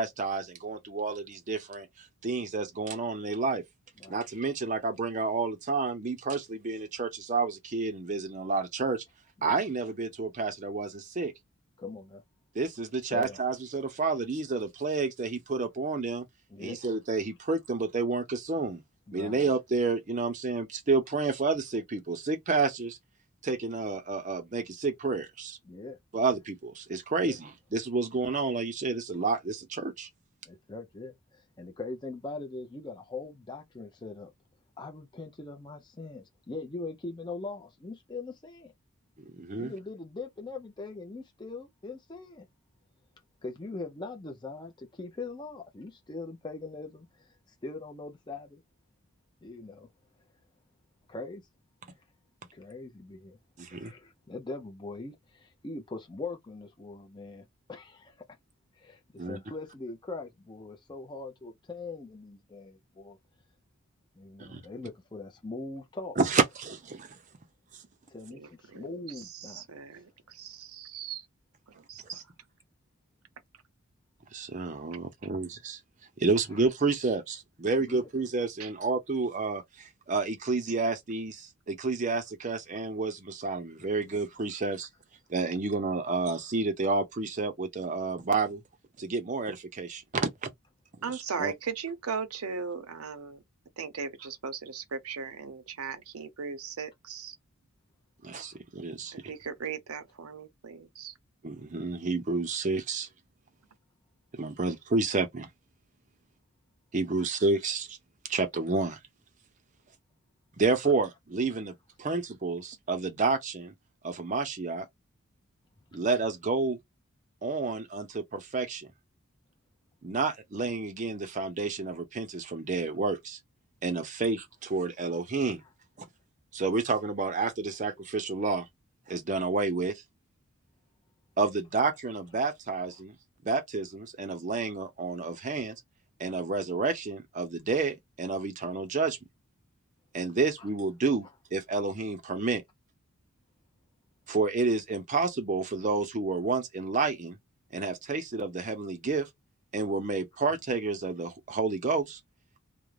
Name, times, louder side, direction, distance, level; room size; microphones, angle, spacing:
voice 1, 0.0-3.6 4.1-9.0 9.4-11.3 12.6-16.3 16.6-18.8 19.1-23.0 23.4-25.6 26.1-30.1 39.4-39.7 53.6-53.9 59.2-59.4 64.4-64.6 66.2-67.1 72.1-72.2 74.3-75.8 76.2-84.9 85.3-88.6 89.0-90.5 91.1-91.5 98.2-99.1 101.4-103.1 104.4-105.5 106.9-108.0 108.3-109.0 110.6-111.7 112.0-113.7 114.0-114.9 115.9-116.8 117.4-118.9 120.0-123.4 123.8-125.6 126.5-128.7 129.1-129.9 131.4-133.2 133.4-135.8 136.2-139.2 140.1-142.6 144.3-147.4 147.7-149.3 149.7-152.2, right 3 dB, 35° right, 0.5 m, -30 dB
voice 2, 11.8-12.2 13.1-13.4 16.5-16.8 19.1-19.4 25.6-26.0 27.2-27.4 30.5-34.3 34.8-38.7 39.5-42.5 43.4-47.3 47.6-48.6 49.4-49.9 51.1-51.4 52.5-53.4 53.7-58.3 58.8-63.2 64.2-66.2 68.1-69.7 76.8-76.9 77.8-78.1 86.1-86.4 94.2-94.3 99.1-99.2 107.2-107.3 110.8-110.9 117.6-117.7 140.6-140.7, left 3 dB, 20° left, 0.4 m, -41 dB
voice 3, 68.3-69.0 69.3-71.2 71.9-72.0 78.6-78.7 91.0-93.4 93.8-97.3 99.1-101.1, right 6 dB, 80° right, 0.6 m, -38 dB
2.4 x 2.0 x 3.0 m
head